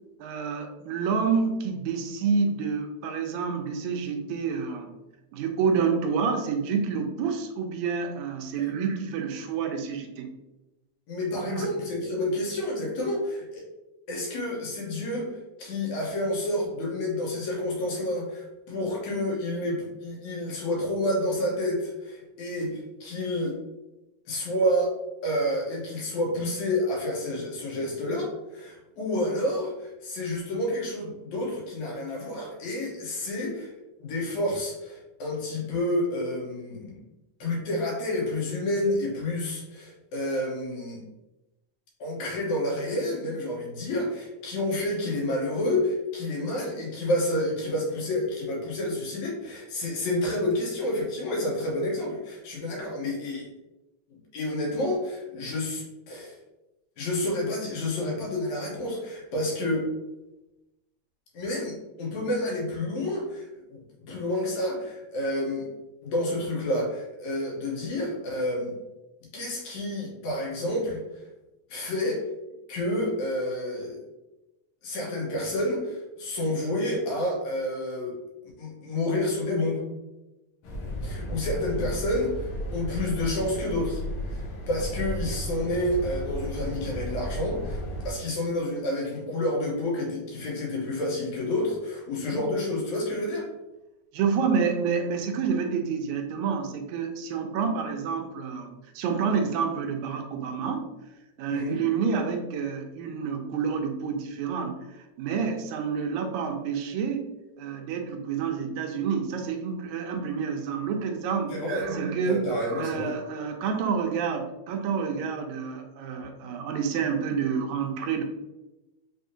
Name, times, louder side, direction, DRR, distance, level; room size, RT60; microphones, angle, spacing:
voice 1, 0.2-4.9 5.3-10.3 11.4-11.7 94.1-100.9 101.4-107.3 107.6-118.2, right 6 dB, 85° right, 4 dB, 2.0 m, -28 dB
voice 2, 11.1-13.6 14.1-23.6 24.3-24.9 25.2-33.7 34.0-37.0 37.4-41.0 42.0-53.5 54.1-56.4 57.0-59.9 61.3-63.8 64.1-65.7 66.0-68.7 69.3-71.2 71.7-72.2 72.7-74.0 74.8-78.1 78.6-79.8 81.0-93.5 101.5-101.8 111.5-111.9 112.2-113.1, left 1 dB, 75° left, -2 dB, 2.4 m, -29 dB
sound 1, 80.6-88.1, equal, 60° left, 1.7 m, -34 dB
5.4 x 3.5 x 2.7 m, 1.0 s
omnidirectional pair, 3.4 m